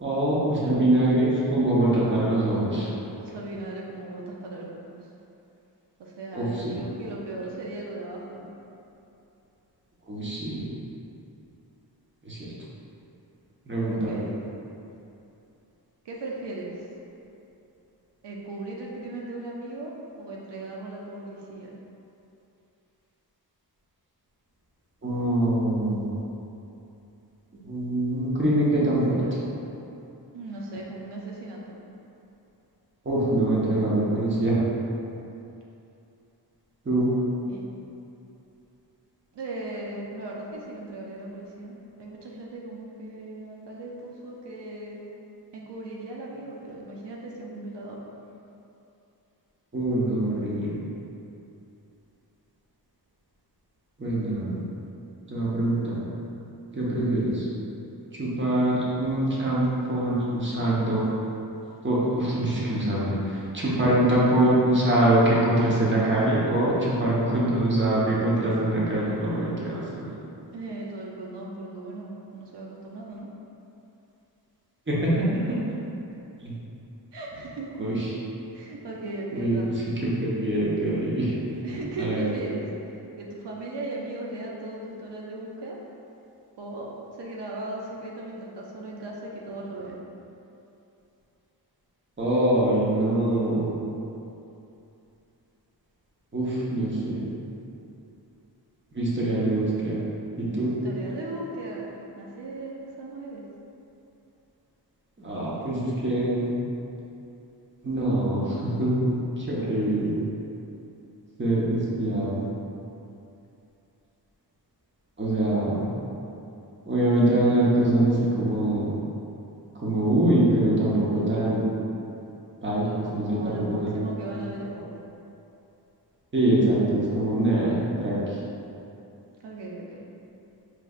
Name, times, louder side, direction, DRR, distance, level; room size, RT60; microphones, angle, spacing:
voice 1, 0.0-2.9 6.3-6.8 10.1-10.6 12.2-12.4 13.7-14.2 25.0-26.1 27.7-29.2 33.0-34.6 36.8-37.1 49.7-50.7 54.0-54.6 55.3-56.0 56.7-57.5 58.2-61.1 61.8-70.1 74.9-75.6 77.8-78.1 79.3-79.7 80.0-81.3 82.0-82.2 92.2-93.7 96.3-97.3 98.9-100.0 100.4-100.7 105.2-106.5 107.8-110.2 111.4-112.5 115.2-115.8 116.9-119.0 119.8-121.7 122.6-124.1 126.3-128.2, right 1 dB, 30° right, -7 dB, 0.9 m, -24 dB
voice 2, 3.2-5.1 6.0-8.5 13.9-14.3 16.0-16.8 18.2-19.9 20.2-21.7 30.3-31.8 37.2-37.7 39.3-45.0 45.5-48.0 70.5-73.3 77.1-77.8 78.5-79.7 81.6-85.8 86.6-86.9 87.2-90.0 100.8-103.4 109.5-109.7 123.0-125.0 129.4-130.0, right 2 dB, 85° right, -3 dB, 0.6 m, -37 dB
5.2 x 3.2 x 2.4 m, 2.8 s
wide cardioid pair, 90°, 40 cm